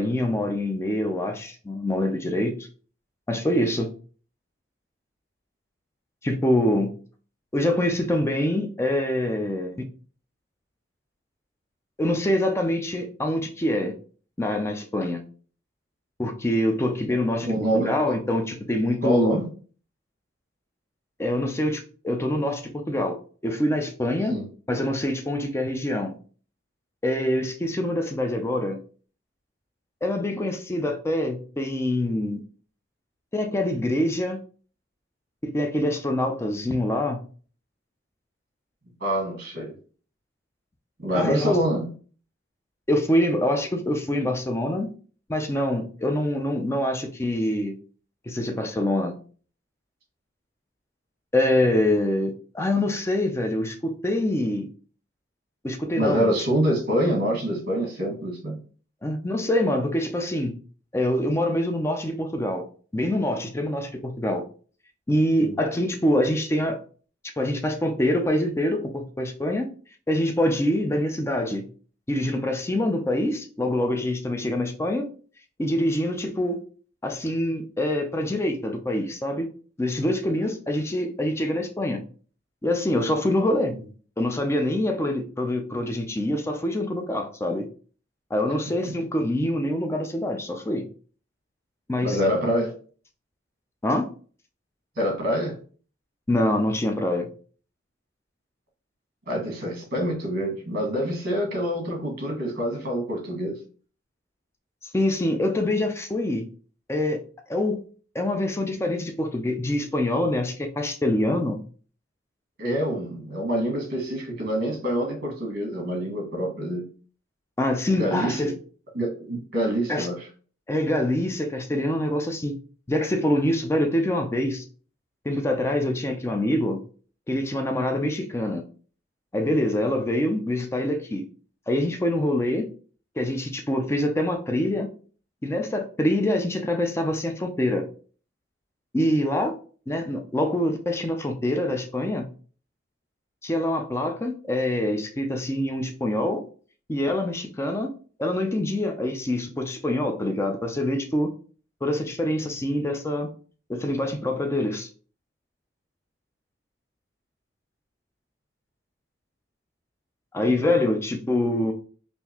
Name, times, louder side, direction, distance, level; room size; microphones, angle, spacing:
voice 1, 0.0-2.5 3.3-3.9 6.2-6.9 7.5-9.9 12.0-13.9 14.4-15.2 16.2-19.4 21.2-23.2 23.4-24.4 24.7-26.2 27.0-28.8 30.0-32.4 33.3-34.4 35.4-37.2 41.1-41.6 42.9-44.9 45.3-47.7 48.3-49.2 51.3-54.7 55.6-56.3 59.0-60.5 60.9-62.6 62.9-64.4 65.1-66.8 67.4-69.7 70.1-71.6 72.1-75.1 75.6-76.6 77.0-79.5 79.8-82.0 82.6-83.7 84.2-87.7 88.3-90.8 91.9-92.2 93.8-94.1 96.3-97.3 104.8-106.5 106.9-107.2 107.5-107.8 108.1-111.6 117.6-118.6 119.9-120.1 120.7-122.6 122.9-124.7 125.2-126.8 127.3-128.6 129.3-131.2 131.7-132.7 133.2-134.9 135.4-137.9 138.9-139.5 139.9-142.3 143.4-146.4 146.9-147.9 148.2-151.3 151.8-153.3 153.7-154.9 160.3-161.7, left 1 dB, 15° left, 0.3 m, -25 dB
voice 2, 17.4-17.9 19.0-19.5 24.3-24.4 39.0-39.7 41.0-41.9 56.0-58.6 65.4-65.6 83.7-83.8 92.0-92.7 95.0-95.6 99.3-103.6 112.6-116.8 117.9-118.5 118.9-120.3, equal, 50° right, 1.4 m, -26 dB
3.8 x 2.6 x 2.8 m
head